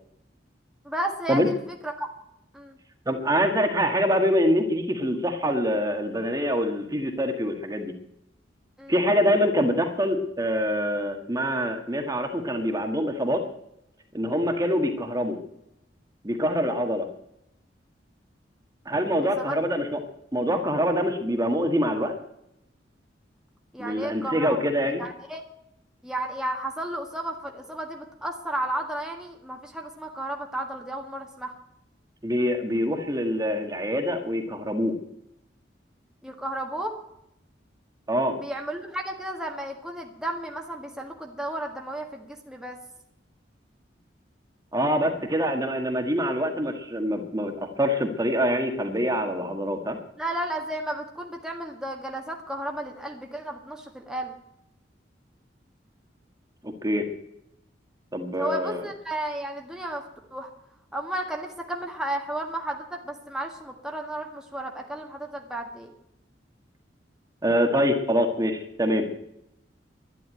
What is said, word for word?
بس طب هي دي إنت- الفكره بقى. مم. طب عايز اسالك على حاجه بقى، بما ان انت ليكي في الصحه ال- البدنيه والفيزيوثيرابي والحاجات دي، في مم. حاجه دايما كانت بتحصل آه، مع ناس اعرفهم كان بيبقى عندهم اصابات، ان هم كانوا بيكهربوا، بيكهرب العضله. هل موضوع اصابات. الكهرباء ده مش م- موضوع الكهرباء ده مش بيبقى مؤذي مع الوقت يعني ايه للانسجه الكهرباء؟ وكده يعني؟ يعني ايه؟ يعني يعني حصل له اصابه، فالاصابه دي بتاثر على العضله؟ يعني ما فيش حاجه اسمها كهرباء عضله، دي اول مره اسمعها. بي بيروح لل- للعياده ويكهربوه. يكهربوه؟ اه. بيعملوا له حاجه كده زي ما يكون الدم مثلا، بيسلكوا الدوره الدمويه في الجسم بس. اه بس كده، انما انما دي مع الوقت مش ما ما بتاثرش بطريقه يعني سلبيه على العضلات، ها؟ لا لا لا، زي ما بتكون بتعمل د- جلسات كهرباء للقلب كده، بتنشط القلب. اوكي. طب هو بص، آه، آه، يعني الدنيا مفتوحة. عموما كان نفسي اكمل ح- حوار مع حضرتك، بس معلش مضطرة ان انا اروح مشوار، ابقى اكلم حضرتك بعدين. آه طيب خلاص ماشي تمام.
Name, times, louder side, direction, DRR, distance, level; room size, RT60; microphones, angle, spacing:
voice 1, 0.8-1.6 1.8-2.1 2.5-2.8 8.8-8.9 19.4-19.6 23.7-24.6 25.0-25.4 26.0-31.5 36.2-37.0 38.3-42.8 50.2-54.3 58.3-60.0 60.3-60.5 60.9-65.9, right 1 dB, 5° right, 1 dB, 1.6 m, -33 dB
voice 2, 3.0-7.9 8.9-13.4 14.1-15.4 16.2-17.1 18.8-20.0 20.3-22.2 23.8-25.0 32.2-34.9 38.1-38.3 44.7-50.0 56.6-57.1 58.1-58.8 67.4-69.1, equal, 20° right, 5 dB, 1.7 m, -25 dB
11.5 x 11.5 x 8.9 m, 0.80 s
head